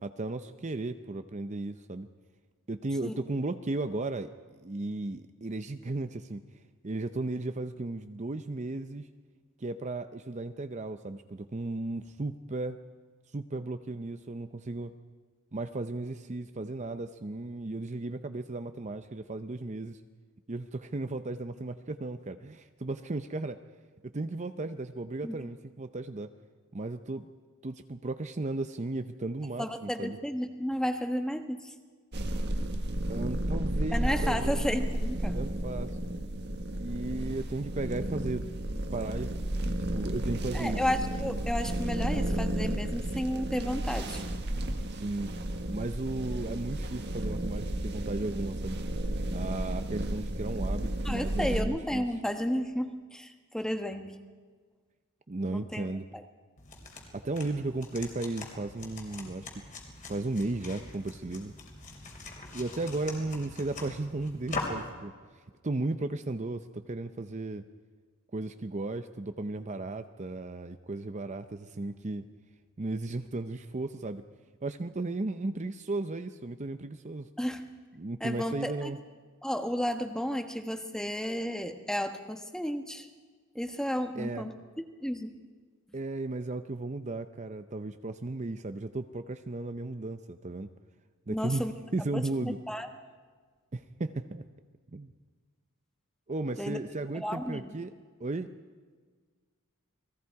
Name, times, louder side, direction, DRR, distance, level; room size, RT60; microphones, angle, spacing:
voice 1, 0.0-2.1 2.7-4.3 4.6-6.4 6.8-9.1 9.6-12.8 13.3-14.9 15.5-20.0 20.5-23.6 24.0-26.3 26.7-27.3 27.6-30.2 33.1-34.7 35.3-36.1 36.8-38.5 38.7-39.3 39.6-40.8 44.9-45.3 45.7-48.8 49.3-52.0 55.3-56.1 57.1-59.6 60.1-61.5 62.5-67.6 68.3-72.3 72.8-74.2 74.6-77.3 78.0-79.0 84.2-84.4 85.9-90.7 91.3-91.6 91.9-92.6 93.7-94.4 94.9-95.1 96.3-97.9 98.2-98.5, right 2 dB, 30° right, 9 dB, 0.6 m, -35 dB
voice 2, 29.6-31.7 33.9-35.4 40.5-44.2 51.0-54.2 55.5-55.9 56.1-56.2 77.4-77.6 78.2-78.9 79.4-83.1 83.5-84.5 85.0-85.4 91.3-91.7 92.1-92.9 96.6-96.8 97.1-97.8, equal, 5° left, 6 dB, 1.2 m, -32 dB
sound 1, 32.1-51.6, right 1 dB, 50° right, 1.5 m, -32 dB
sound 2, 56.6-64.9, left 3 dB, 35° left, 3.6 m, -42 dB
29.0 x 20.5 x 4.7 m, 1.5 s
head